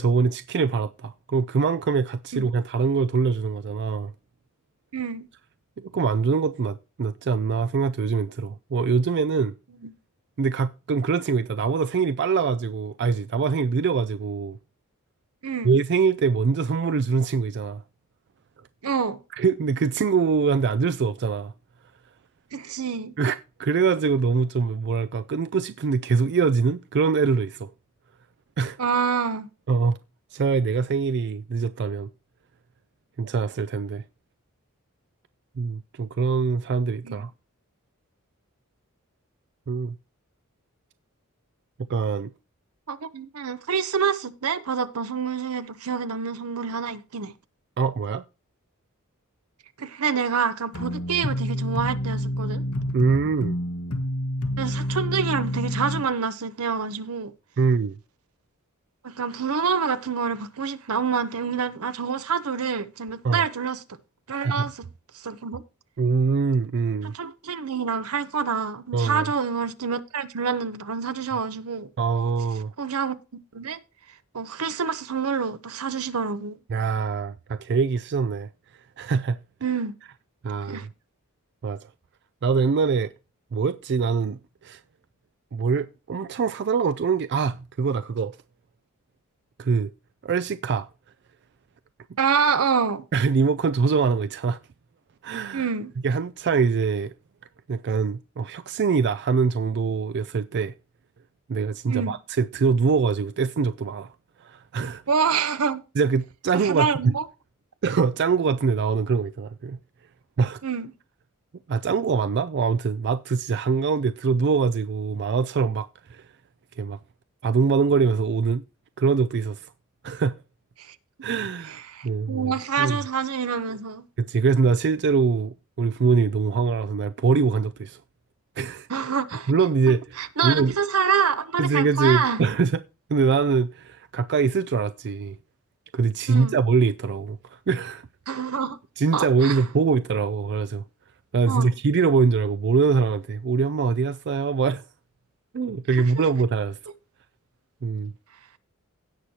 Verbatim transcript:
저번에 치킨을 받았다. 그럼 그만큼의 가치로 응, 그냥 다른 걸 돌려주는 거잖아. 응, 조금 안 주는 것도 낫, 낫지 않나 생각도 요즘엔 들어. 뭐 요즘에는 응, 근데 가끔 그런 친구 있다. 나보다 생일이 빨라가지고 아니지 나보다 생일이 느려가지고 응, 내 생일 때 먼저 선물을 주는 친구 있잖아. 어, 그, 근데 그 친구한테 안 줄 수가 없잖아. 그치. 그래가지고 너무 좀 뭐랄까 끊고 싶은데 계속 이어지는 그런 애들도 있어. 아, 어, 차라리 내가 생일이 늦었다면 괜찮았을 텐데. 음, 좀 그런 사람들이 있더라. 음, 약간 하긴 크리스마스 때 받았던 선물 중에 또 기억에 남는 선물이 하나 있긴 해. 어 뭐야? 그때 내가 약간 보드게임을 되게 좋아할 때였었거든. 음, 그래서 사촌들이랑 되게 자주 만났을 때여가지고 음, 약간 브루노브 같은 거를 받고 싶다 엄마한테 여기 나, 나 저거 사줘를 제가 몇 어, 달 졸랐었, 졸랐었거든. 음, 음, 사촌생들이랑 할 거다 어, 사줘 이거 진짜 몇 달 졸랐는데 안 사주셔가지고 어, 포기하고 있는데 어, 크리스마스 선물로 딱 사주시더라고. 야, 다 계획이 있으셨네. 응, 아, 맞아. 나도 옛날에 뭐였지? 나는 뭘 엄청 사달라고 쪼는 게, 아, 그거다, 그거. 그, 얼씨카. 아, 어, 리모컨 조정하는 거 있잖아. 응, 그게 한창 이제 약간 어, 혁신이다 하는 정도였을 때 내가 진짜 응. 마트에 들어 누워가지고 떼쓴 적도 많아. 와, 진짜 그 짱구 같은, 사달라고? 짱구 같은 데 나오는 그런 거 있잖아. 그, 응, 아, 짱구가 맞나? 어, 아무튼 마트 진짜 한가운데 들어 누워가지고 만화처럼 막 이렇게 막 바둥바둥거리면서 오는 그런 적도 있었어. 음, 뭔가 사줘, 음. 사줘 이러면서. 그치. 그래서 나 실제로 우리 부모님이 너무 화가 나서 날 버리고 간 적도 있어. 물론 이제 너 물론 여기서 살아! 엄마는 그치 갈 그치. 거야! 근데 나는 가까이 있을 줄 알았지. 근데 진짜 응. 멀리 있더라고. 진짜 멀리서 보고 있더라고. 그래서 나는 진짜 어. 길 잃어버린 줄 알고 모르는 사람한테 우리 엄마 어디 갔어요? 뭐 여기 물어보고 다녔어. 음.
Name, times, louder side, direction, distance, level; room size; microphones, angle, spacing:
voice 1, 0.0-4.1 5.8-9.5 10.4-14.6 15.6-17.8 19.4-21.5 23.2-27.7 28.6-28.8 29.7-30.0 30.3-32.1 33.2-34.0 35.6-37.3 39.7-40.0 41.9-42.3 47.8-48.2 52.9-53.6 57.6-58.0 63.2-63.4 64.3-64.7 66.0-67.1 68.9-69.3 72.0-72.7 76.7-78.5 79.0-79.4 80.4-80.9 81.6-81.9 82.4-83.1 83.5-84.8 85.5-88.4 89.6-89.9 90.2-90.9 93.1-94.6 95.2-95.7 96.0-97.1 97.7-100.7 101.5-104.1 104.4-105.0 106.0-107.1 107.8-109.8 110.4-110.6 111.7-116.3 116.8-117.0 117.4-118.6 119.0-119.7 120.0-120.4 121.2-121.8 122.0-122.5 122.8-123.0 124.2-128.0 128.6-128.9 129.5-130.8 131.6-132.8 133.1-135.4 135.9-138.1 139.0-140.8 141.3-144.8 145.5-146.8 147.8-148.1, right 5 dB, 50° right, 0.4 m, -23 dB
voice 2, 4.9-5.3 15.4-15.7 18.8-19.2 22.5-23.1 28.8-29.5 37.0-37.2 42.9-47.3 49.8-52.6 54.6-57.3 59.0-63.8 64.3-64.8 65.1-65.6 67.0-71.9 72.8-73.2 73.5-73.8 74.3-76.6 79.6-79.9 80.7-80.9 92.2-93.1 95.5-95.9 101.9-102.1 105.1-105.8 106.5-107.3 110.6-110.9 120.8-121.0 121.7-124.1 128.9-129.5 130.2-132.4 136.3-136.6 138.3-138.8 139.1-139.6 141.5-141.7 146.2-146.3, right 6 dB, 80° right, 0.8 m, -27 dB
sound 1, 50.7-56.1, equal, 80° left, 1.4 m, -28 dB
17.0 x 6.3 x 2.8 m
head